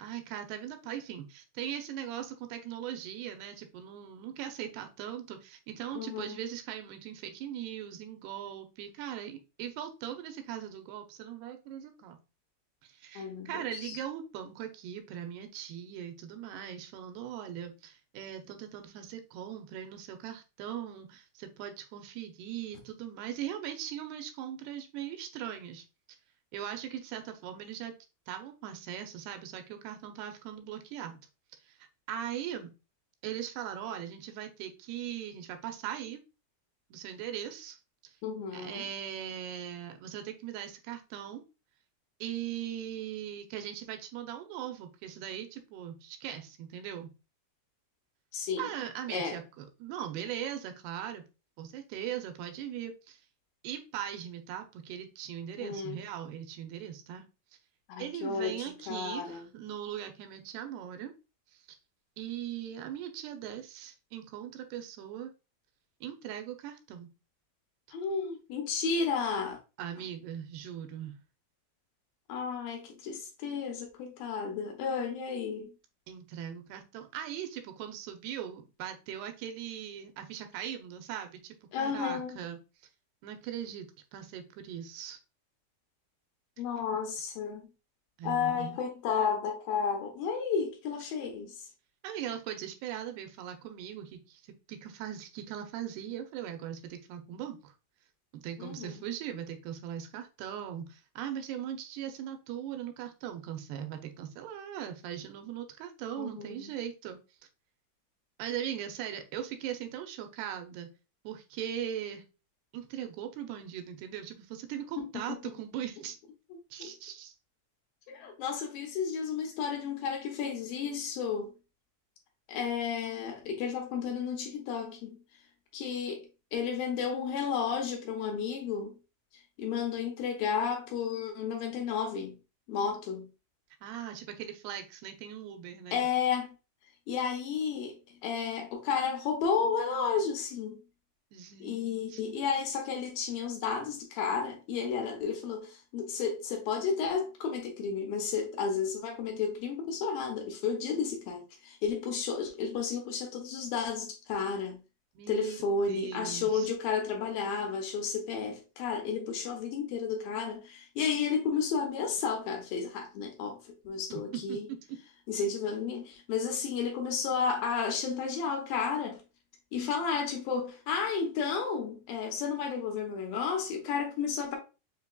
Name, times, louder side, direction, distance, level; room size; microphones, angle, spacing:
voice 1, 0.0-12.2 12.8-25.8 26.5-27.9 28.3-31.2 31.7-31.8 32.1-32.7 33.2-36.2 36.9-37.8 38.0-38.1 38.5-41.4 42.2-47.1 48.6-51.2 51.6-53.2 53.6-57.2 58.0-61.1 61.7-61.8 62.2-65.3 66.0-67.1 69.8-71.1 76.1-82.6 83.2-85.2 88.2-88.8 92.0-94.4 94.7-97.7 98.3-107.2 108.4-110.9 111.2-112.2 112.7-116.2 116.7-117.3 133.8-136.1 141.3-142.2 155.2-155.6 155.9-156.7 164.3-164.8, right 10 dB, 85° right, 2.6 m, -40 dB
voice 2, 6.0-6.4 13.2-14.0 38.2-38.8 48.3-48.7 49.1-49.4 55.6-56.0 57.9-59.4 67.9-69.6 72.3-75.7 81.7-82.4 86.6-87.7 88.2-91.5 98.6-99.0 106.2-106.7 115.0-115.5 116.8-116.9 118.1-121.5 122.5-125.2 125.7-128.9 129.6-132.3 132.7-133.3 135.9-136.5 137.1-138.0 138.2-140.8 141.6-154.8 155.3-163.6 163.8-164.7 165.3-169.2 169.7-174.6, left 6 dB, 75° left, 2.4 m, -32 dB
6.6 x 2.8 x 2.2 m
omnidirectional pair, 4.6 m